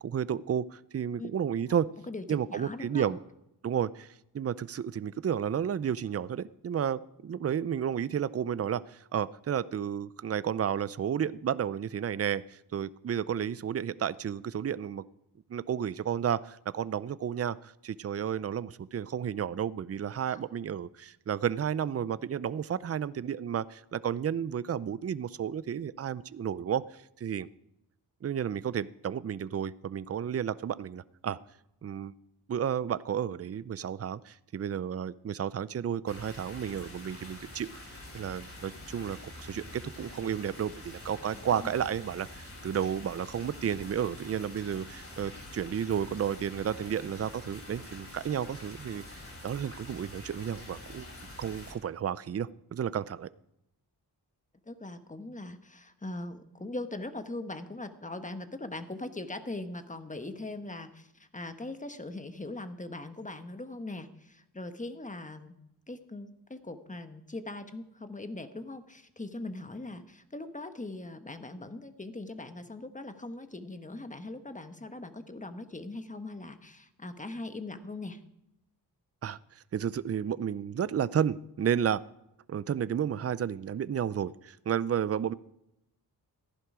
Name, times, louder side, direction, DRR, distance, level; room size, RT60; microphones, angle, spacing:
voice 1, 0.0-1.9 2.3-3.2 3.6-4.1 4.3-8.8 9.1-15.0 15.5-27.5 28.2-31.4 31.8-32.1 32.5-37.8 38.1-49.0 49.4-51.1 51.4-53.3 79.2-79.4 79.7-82.0 82.5-85.3, right 8 dB, 35° right, 18 dB, 0.5 m, -32 dB
voice 2, 2.1-3.1 20.2-20.4 41.3-41.7 54.7-61.1 61.3-65.5 65.9-78.2, left 2 dB, 20° left, 9 dB, 1.2 m, -41 dB
sound 1, 36.1-51.7, left 1 dB, 35° left, 5.0 m, -46 dB
15.0 x 11.0 x 5.0 m, 0.83 s
cardioid pair, 70°, 40 cm